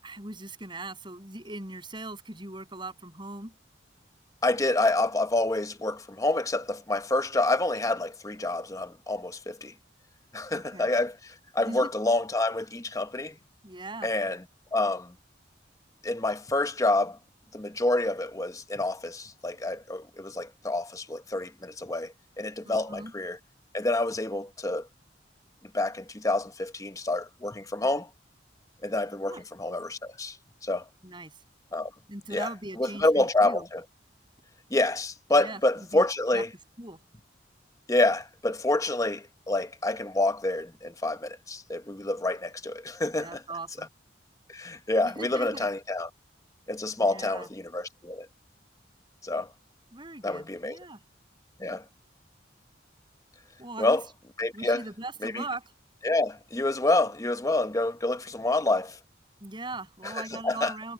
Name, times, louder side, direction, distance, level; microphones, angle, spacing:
voice 1, 0.0-3.5 10.5-10.9 11.7-11.9 13.6-14.1 22.6-23.1 29.3-29.4 31.0-31.3 32.1-33.7 35.3-35.6 35.9-36.1 36.3-36.4 36.8-37.0 43.2-43.9 45.0-45.7 47.0-47.5 49.9-51.0 53.6-54.0 54.5-55.6 59.4-60.9, right 2 dB, 25° right, 7.0 m, -40 dB
voice 2, 4.4-9.7 10.3-13.3 14.0-14.4 14.7-15.1 16.0-17.2 17.5-23.4 23.7-24.9 25.7-28.1 28.8-30.4 30.6-30.8 31.7-31.9 32.3-32.5 32.8-33.8 34.7-36.5 37.9-43.4 44.5-46.1 46.7-48.3 49.2-49.5 50.2-50.8 51.6-51.8 53.8-54.0 54.4-54.8 55.2-55.4 56.0-59.0 60.2-60.7, left 2 dB, 20° left, 0.8 m, -28 dB
head